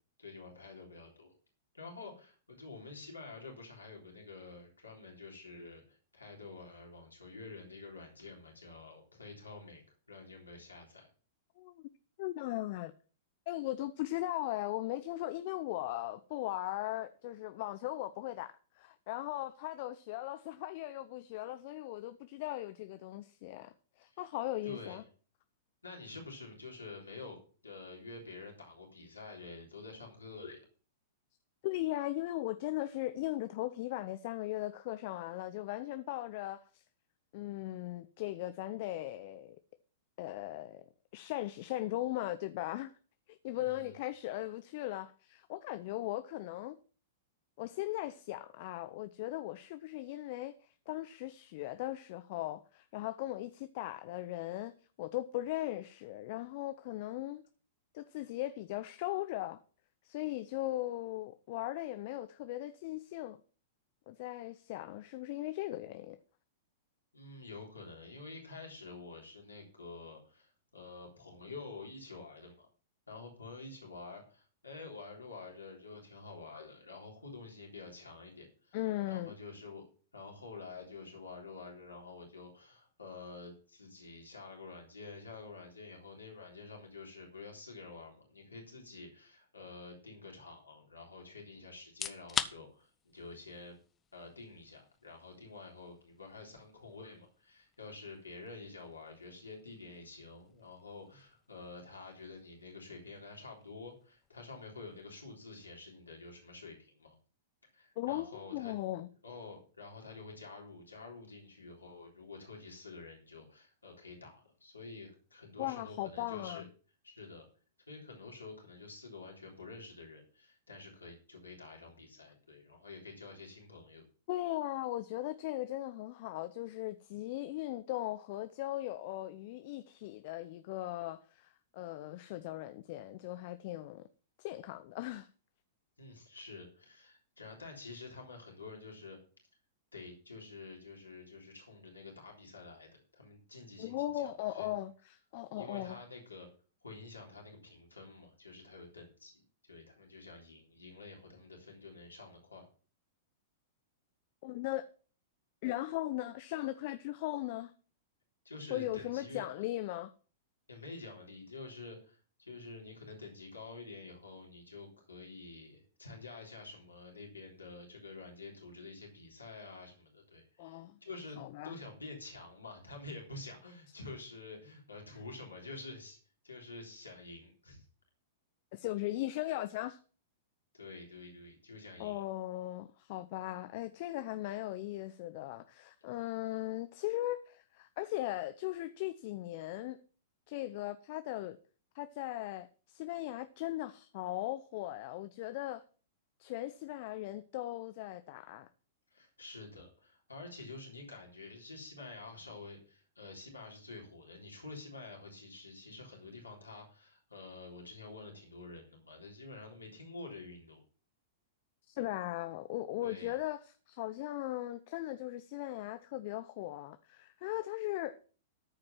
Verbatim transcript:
最近我拍的比较多。然后我就我们西班牙这不是还有个那个专门就是拍的网网球约人的一个软件嘛，叫 Playtomic，不知道你有没有下载？是吗？哎，我都不知道哎，我没听说，因为我不玩儿，就是网球我不会打，然后 paddle 学了仨月又不学了，所以我都不知道有这个东西，它好有意思啊！对，那你是不是就是没有呃约别人打过比赛这都在上课的呀？对呀，因为我真的是硬着头皮把那三个月的课上完了，就完全抱着，嗯，这个咱得，呃，善始善终嘛，对吧？你不能你嗯，开始了就不去了。我感觉我可能，我现在想啊，我觉得我是不是因为当时学的时候，然后跟我一起打的人我都不认识，然后可能就自己也比较收着。所以就玩的也没有特别的尽兴。我在想，是不是因为这个原因？嗯，有可能，因为一开始我是那个呃朋友一起玩的嘛，然后朋友一起玩，哎，玩着玩着就挺好玩的，然后互动性比较强一点，然后嗯就是我，然后后来就是玩着玩着，然后我就呃自己下了个软件，下了个软件以后，那个软件上面就是不是要四个人玩嘛，你可以自己呃定个场，然后确定一下时间，然后你就你就先呃定一下，然后定完以后，你不是还有三个空位嘛？要是别人也想玩，觉得时间地点也行，然后呃他觉得你那个水平跟他差不多，它上面会有那个数字显示你的就是什么水平嘛。然后他哦，哦，然后他就会加入，加入进去以后，如果凑齐四个人，你就呃可以打了。所以很多时哇，好候可能就是棒啊！是的，所以很多时候可能就四个完全不认识的人，但是可以就可以打一场比赛，对，然后也可以交一些新朋友。对呀，我觉得这个真的很好，就是集运动和交友于一体的一个呃社交软件，就还挺健康的。嗯，是这样，但其实他们很多人就是得就是就是就是冲着那个打比赛来的，他们竞技哦性挺强的，很，哦哦哦因为他哦那个会影响他那个评分嘛，就是他有等级，对，他们就想赢，赢了以后他们的分就能上得快。哦，那然后呢？上得快之后呢？会就是有什么等级越奖励吗？也没奖励，就是就是你可能等级高一点以后，你就可以参加一下什么那边的这个软件组织的一些比赛啊什么的，对，哦，就是好吧。都想变强嘛，他们也不想就是呃图什么，就是就是想赢，就是一生要强。对对对，就想赢。哦，好吧，哎，这个还蛮有意思的。嗯，其实，而且就是这几年，这个 Paddle 它在西班牙真的好火呀！我觉得全西班牙人都在打。是的，而且就是你感觉这西班牙稍微，呃，西班牙是最火的。你除了西班牙以后，其实其实很多地方它，呃，我之前问了挺多人的嘛，他基本上都没听过这个运动。是吧？我我觉对，得好像真的就是西班牙特别火，然后它是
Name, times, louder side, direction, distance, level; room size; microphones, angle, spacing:
voice 1, 0.2-1.3 1.7-9.8 10.1-11.1 24.1-24.2 24.6-25.1 25.8-27.4 27.6-30.6 43.5-44.0 67.1-72.7 73.1-78.8 79.1-79.8 80.1-93.8 94.1-107.2 107.7-108.7 109.2-116.7 117.0-117.5 117.9-124.0 136.0-139.2 139.9-144.7 145.6-146.5 146.8-152.7 158.4-159.5 160.7-176.2 176.4-177.9 180.7-182.2 199.1-210.8 213.0-213.4, left 3 dB, 90° left, 3.6 m, -49 dB
voice 2, 12.2-12.9 13.5-25.0 31.6-36.8 37.3-39.6 40.2-40.8 41.1-42.9 43.3-46.8 47.6-50.6 50.9-54.7 55.0-57.4 57.9-59.6 60.0-63.4 64.1-66.2 78.7-79.3 108.0-109.1 115.6-116.6 124.3-134.0 134.4-135.3 143.8-146.0 154.4-154.9 155.6-157.7 158.7-160.1 170.6-171.0 171.4-171.7 178.7-180.0 182.0-190.0 190.5-191.6 191.9-195.8 196.4-198.7 211.9-213.6 213.9-218.2, left 16 dB, 50° left, 0.7 m, -38 dB
sound 1, 91.8-106.7, left 8 dB, 20° left, 0.8 m, -47 dB
13.5 x 4.9 x 7.4 m
hypercardioid pair, 105°, 0 cm